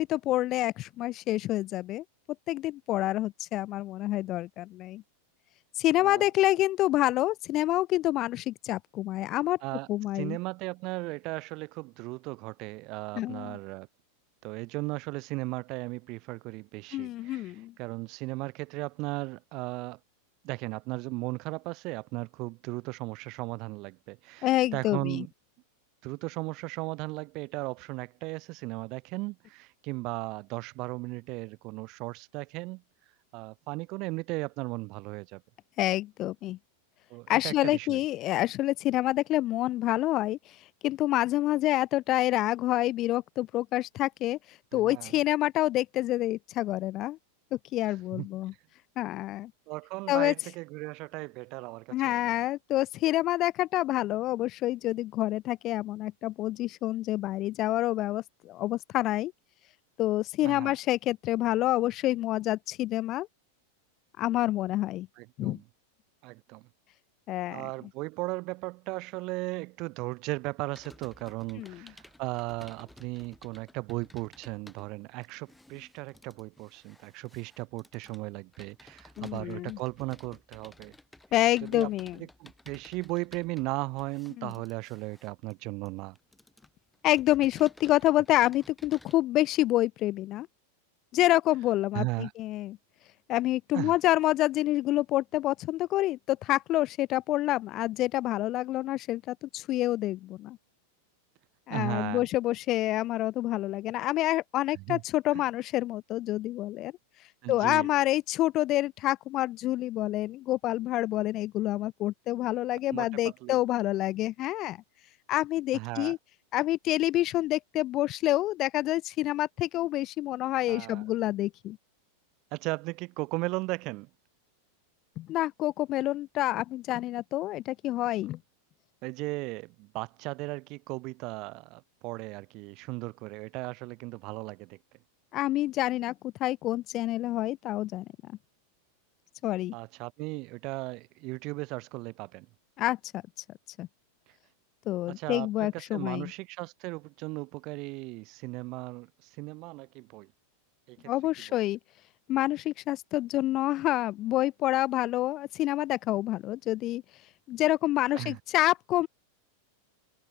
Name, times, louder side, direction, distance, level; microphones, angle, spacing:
voice 1, 0.0-2.0 2.5-5.0 5.8-9.6 9.9-10.4 13.1-13.6 16.9-17.7 24.4-25.3 35.8-36.6 37.3-40.4 40.8-47.2 47.5-48.5 49.0-49.5 50.1-50.3 51.9-59.3 60.0-63.3 64.2-65.1 65.4-65.6 67.3-67.6 71.6-71.9 79.2-79.8 81.3-82.2 84.4-84.5 87.0-90.5 91.1-92.8 93.3-100.6 101.7-106.9 107.5-114.8 115.3-116.2 116.5-121.8 125.2-128.4 135.3-138.3 139.4-139.7 142.8-143.2 143.8-143.9 144.9-146.3 151.1-151.8 152.3-157.0 157.5-159.1, left 15 dB, 35° left, 0.4 m, -28 dB
voice 2, 10.1-13.9 14.4-20.0 20.4-25.3 26.0-32.8 33.3-35.4 37.1-38.0 44.7-45.1 47.9-48.3 49.7-52.3 60.4-60.8 65.2-65.6 66.2-66.7 67.5-80.9 81.6-81.9 82.2-86.2 91.9-92.3 93.7-93.9 101.7-102.2 104.7-105.0 105.3-105.4 107.4-107.9 112.9-113.6 115.7-116.1 120.7-121.0 122.5-124.1 129.0-134.8 139.7-142.5 145.1-150.3 150.9-151.0 151.5-151.6 158.1-158.4, right 24 dB, 40° right, 0.7 m, -36 dB
Computer keyboard, 70.7-89.1, left 2 dB, 5° left, 5.2 m, -55 dB
figure-of-eight pair, 90°, 0 cm